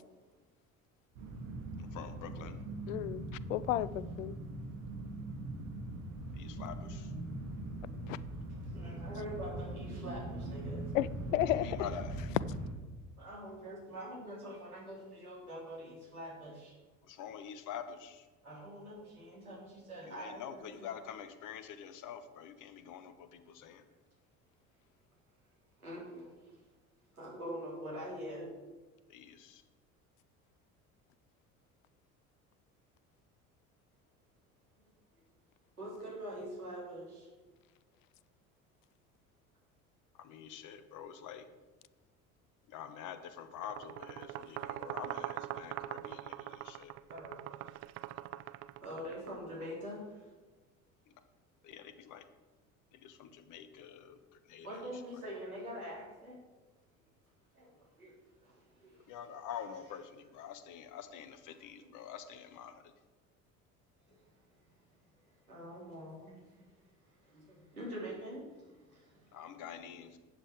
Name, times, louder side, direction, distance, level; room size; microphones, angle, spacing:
sound 1, 1.2-12.7, right 1 dB, 65° right, 2.3 m, -41 dB
voice 1, 1.8-2.6 6.3-7.1 11.5-12.1 17.1-18.3 20.0-23.8 29.1-29.6 40.1-41.5 42.7-46.9 51.6-52.2 52.9-55.0 59.1-62.9 69.3-70.2, left 9 dB, 45° left, 1.2 m, -47 dB
voice 2, 2.9-3.2 3.5-4.4 8.1-8.2 10.9-11.8, left 14 dB, 65° left, 0.5 m, -33 dB
voice 3, 8.7-11.0 13.2-16.7 18.4-20.9 25.8-26.5 27.1-28.5 35.8-37.3 46.4-46.5 47.1-47.7 48.8-50.3 54.6-56.4 57.5-58.1 58.4-59.2 64.1-64.3 65.4-66.7 67.2-69.4, equal, 85° right, 3.7 m, -45 dB
sound 2, 43.6-49.3, right 15 dB, 40° right, 0.4 m, -42 dB
12.5 x 7.9 x 4.7 m
figure-of-eight pair, 60°, 43 cm